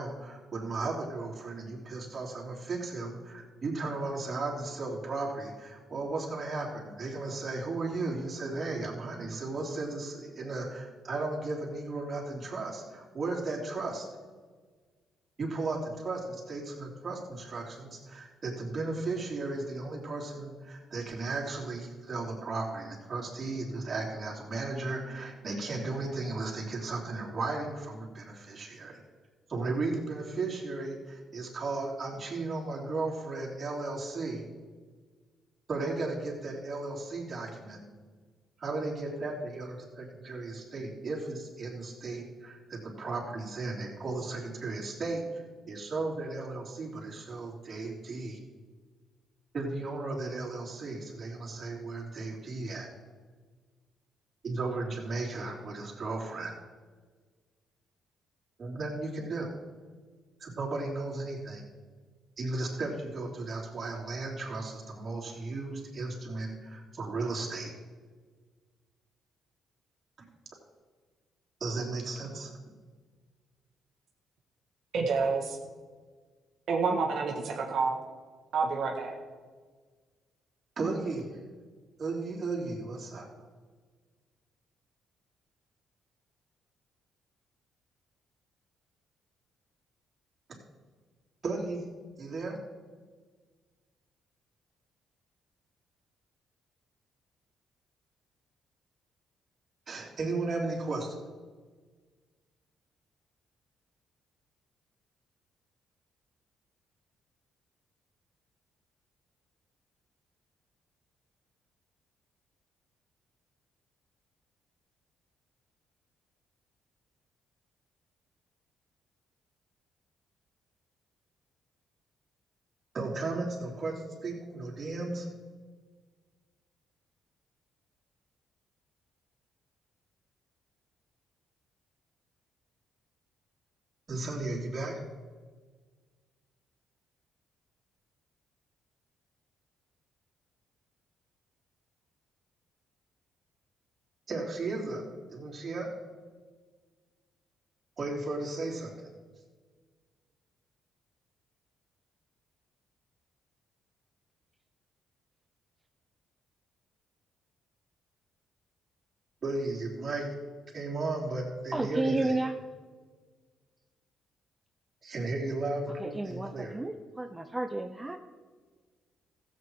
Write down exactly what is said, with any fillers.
with my other girlfriend and you pissed off, so I'm going to fix him. You turn around and say, I'll just sell the property. Well, what's going to happen? They're going to say, who are you? You said, hey, I'm Honey. So what says in a, I don't give a Negro nothing trust? Where's that trust? You pull out the trust, it states in the trust instructions that the beneficiary is the only person that can actually sell the property. The trustee is just acting as a manager. They can't do anything unless they get something in writing from the beneficiary. So when they read the beneficiary, it's called, I'm cheating on my girlfriend, L L C. So they got to get that L L C document. How do they get that? They go to the Secretary of State. If it's in the state that the property's in, they pull the Secretary of State. It shows that L L C, but it shows Dave D is the owner of that L L C. So they're going to say, where's Dave D at? He's over in Jamaica with his girlfriend. There's nothing you can do. So nobody knows anything. Even the steps you go through, that's why a land trust is the most used instrument for real estate. Does that make sense? It does. In one moment, I need to take a call. I'll be right back. Oogie, Oogie, Oogie, what's up? Oogie, you there? Anyone have any questions? No comments, no questions, people, no D Ms? Sonny, are you back? Yeah, she is up. Isn't she up? Waiting for her to say something. But your mic came on, but oh, can you hear me now? Can hear you loud. Okay, give me one second. Plug my charger in that.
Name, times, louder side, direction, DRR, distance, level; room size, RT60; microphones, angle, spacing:
voice 1, 0.0-14.0 15.4-29.0 29.5-34.4 35.7-37.8 38.6-45.4 45.7-48.4 49.5-52.9 54.4-56.5 58.6-59.5 60.4-61.6 62.4-67.7 70.2-70.3 71.6-72.5 80.8-81.3 82.0-83.3 91.4-91.8 92.2-92.6 99.9-101.2 122.9-125.3 134.1-135.0 144.3-145.0 145.3-145.9 148.0-149.1 159.4-160.3 160.7-162.3 165.0-166.7, right 3 dB, 40° right, -2 dB, 3.4 m, -35 dB
voice 2, 74.9-75.6 76.7-78.0 78.5-79.1, right 4 dB, 70° right, 0 dB, 1.6 m, -28 dB
voice 3, 161.7-162.5 166.0-168.2, right 2 dB, 15° right, 5 dB, 0.6 m, -32 dB
14.5 x 8.3 x 4.7 m, 1.5 s
cardioid pair, 90°, 0 cm